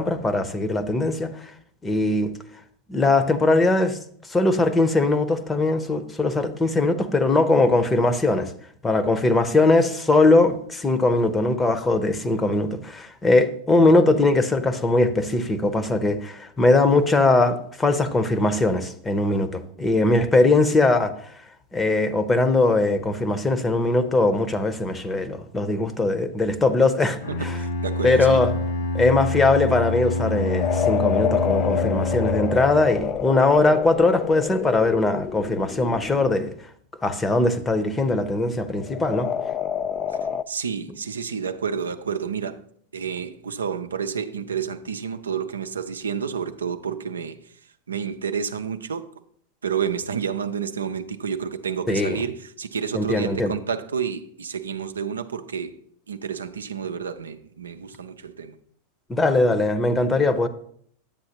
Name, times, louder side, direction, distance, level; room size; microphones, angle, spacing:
voice 1, 0.0-1.5 1.8-2.3 2.9-4.0 4.3-8.5 8.8-21.1 21.7-27.6 28.0-28.5 28.9-36.5 37.0-39.3 51.9-52.2 52.9-53.5 59.1-60.5, left 2 dB, 15° left, 0.8 m, -20 dB
Bowed string instrument, 27.2-33.1, left 2 dB, 65° left, 2.3 m, -27 dB
voice 2, 27.3-28.4 40.5-42.6 42.9-47.4 47.9-49.0 49.6-55.7 56.1-58.6, right 7 dB, 85° right, 0.5 m, -30 dB
sound 1, 30.3-36.4 38.8-40.4, left 9 dB, 30° left, 0.3 m, -28 dB
10.5 x 7.8 x 2.9 m
hypercardioid pair, 90°, 0 cm